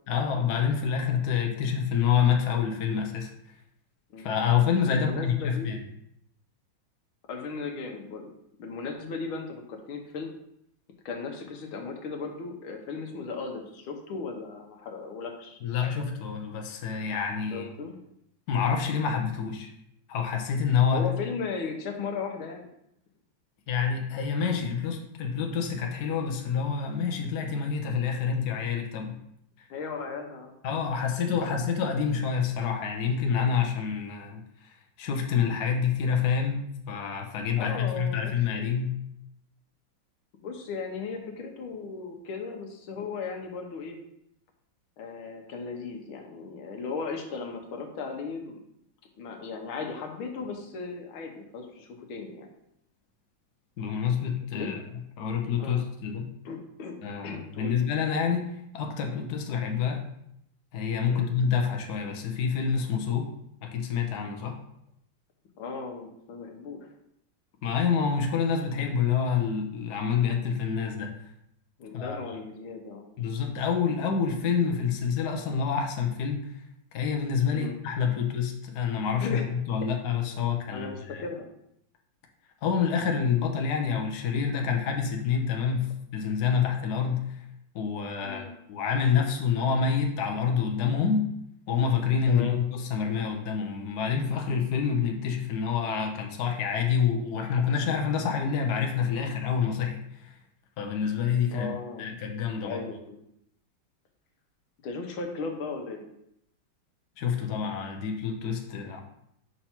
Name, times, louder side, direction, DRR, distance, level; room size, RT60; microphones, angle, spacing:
voice 1, 0.1-3.3 4.2-5.8 15.6-17.7 18.5-19.7 20.1-21.1 23.7-29.2 30.6-34.4 35.0-36.6 36.9-39.0 53.8-54.8 55.2-56.2 57.0-58.4 58.7-60.0 60.7-63.3 63.6-64.6 67.6-71.1 71.9-72.2 73.2-76.4 76.9-81.2 82.6-87.2 87.7-91.2 91.7-100.3 100.8-101.7 102.0-102.8 107.2-109.0, left 6 dB, 60° left, 3 dB, 1.2 m, -27 dB
voice 2, 4.9-5.7 7.3-8.3 8.6-10.3 11.1-15.6 17.5-18.0 20.9-22.7 29.7-30.5 37.6-38.7 40.4-44.0 45.0-48.6 49.2-52.5 54.5-54.7 55.3-55.8 56.5-57.0 57.2-57.8 61.1-61.3 65.6-66.9 71.8-73.1 77.5-77.8 79.2-79.5 80.7-81.5 88.2-88.5 92.3-92.6 101.5-102.1 102.6-103.2 104.8-106.1, left 4 dB, 80° left, 3 dB, 1.7 m, -36 dB
5.5 x 4.5 x 4.4 m, 0.76 s
omnidirectional pair, 2.3 m